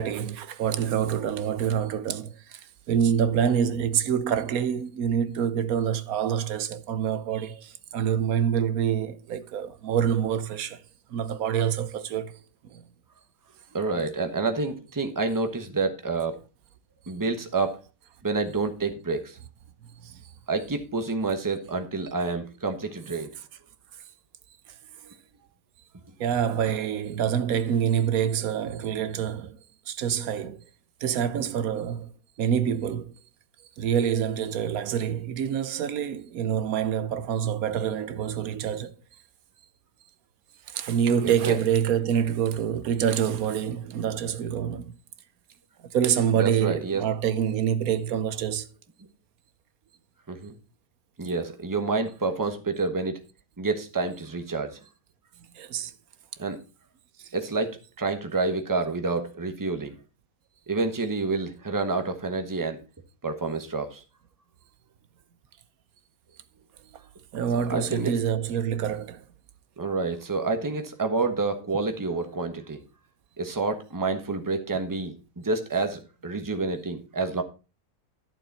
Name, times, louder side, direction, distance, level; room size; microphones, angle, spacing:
voice 1, 0.0-10.8 11.1-12.4 12.6-12.8 20.0-20.2 26.2-29.6 29.9-30.6 31.0-32.1 32.4-33.1 33.8-38.9 40.7-44.9 45.8-48.7 55.5-55.9 57.2-57.3 67.3-69.2, right 8 dB, 80° right, 1.2 m, -26 dB
voice 2, 13.7-16.4 17.1-17.8 18.2-19.4 20.5-23.3 41.4-41.6 46.4-47.0 50.3-50.5 51.2-53.2 53.6-54.8 56.4-56.6 57.3-60.0 60.7-62.8 63.2-64.0 67.7-68.1 69.8-72.8 73.4-77.4, right 3 dB, 15° right, 1.1 m, -28 dB
11.5 x 7.1 x 4.1 m
omnidirectional pair, 1.5 m